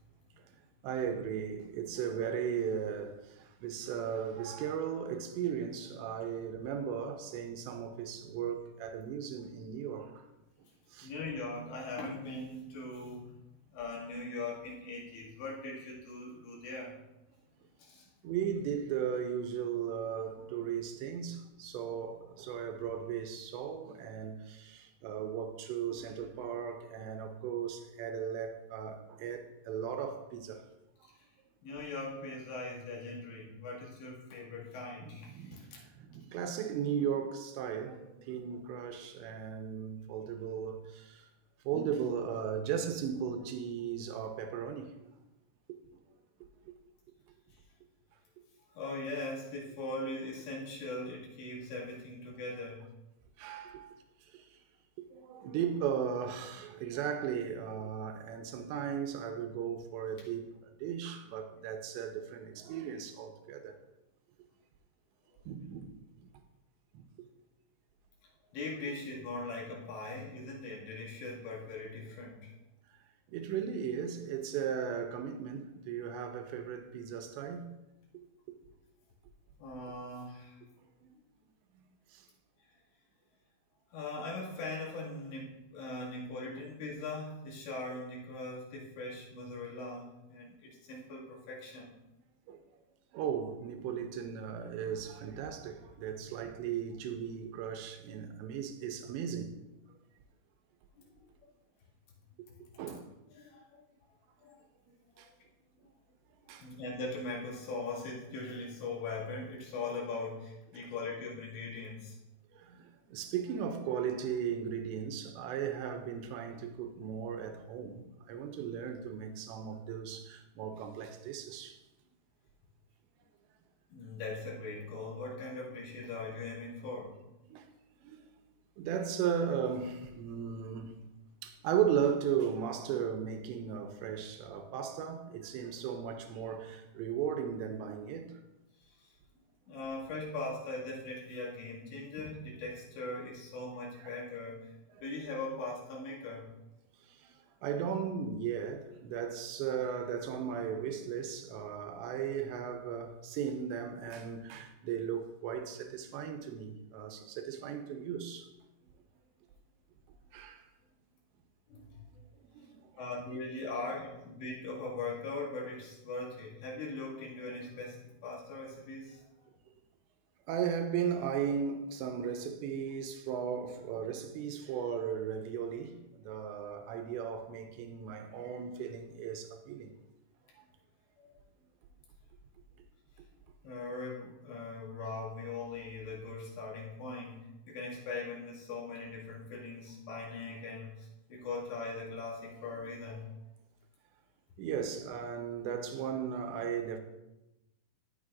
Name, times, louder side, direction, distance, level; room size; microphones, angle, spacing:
voice 1, 0.8-10.3 10.9-11.1 18.2-30.6 35.0-41.3 41.6-44.9 46.7-46.8 53.4-54.0 54.3-54.5 55.1-63.8 65.5-65.9 66.2-66.3 66.9-67.1 73.3-77.7 82.1-82.3 92.5-92.6 93.1-99.5 102.8-103.1 104.9-105.3 106.5-106.7 112.5-121.8 127.5-127.7 128.0-128.2 128.8-131.0 131.4-138.4 144.0-144.1 147.1-158.5 160.3-160.6 162.5-162.9 170.5-179.9 194.6-197.0, right 8 dB, 85° right, 2.9 m, -36 dB
voice 2, 11.0-13.3 13.7-17.0 17.8-18.1 31.0-31.2 31.6-35.8 48.7-52.8 68.5-72.5 79.6-80.6 83.9-91.9 101.0-101.3 102.5-102.6 103.3-103.8 104.4-104.6 105.1-105.3 106.5-112.2 123.9-127.1 138.8-139.1 139.7-144.7 145.0-146.5 161.7-162.2 163.0-169.2 181.2-181.3 183.6-187.4 187.6-193.3, left 3 dB, 80° left, 4.3 m, -41 dB
18.0 x 6.7 x 2.5 m
omnidirectional pair, 5.2 m